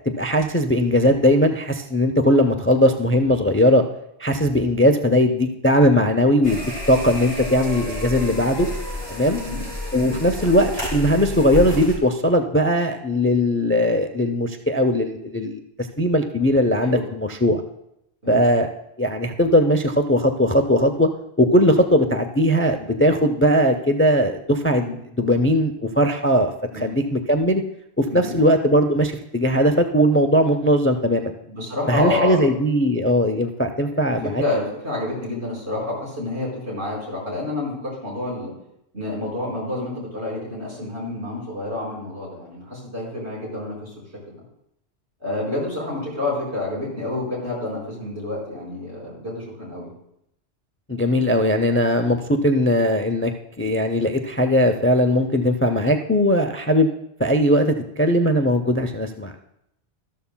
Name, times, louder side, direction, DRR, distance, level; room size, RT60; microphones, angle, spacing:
voice 1, 0.1-3.8 4.2-8.7 9.1-9.4 9.9-15.6 16.0-17.6 18.3-18.7 19.0-21.1 21.4-24.8 25.2-27.6 28.0-31.3 31.9-34.4 50.9-53.3 53.6-56.9 57.2-59.3, equal, 20° left, 7 dB, 0.3 m, -19 dB
sound 1, 6.4-12.0, left 1 dB, 65° right, 3.1 m, -30 dB
voice 2, 9.3-9.6 9.9-10.2 16.8-17.0 18.2-18.4 24.8-25.0 26.7-26.9 28.1-28.4 31.4-32.4 33.9-38.5 38.9-43.9 44.3-44.4 45.2-49.9, left 2 dB, 85° right, -5 dB, 4.8 m, -29 dB
13.0 x 12.5 x 2.2 m, 0.80 s
omnidirectional pair, 1.1 m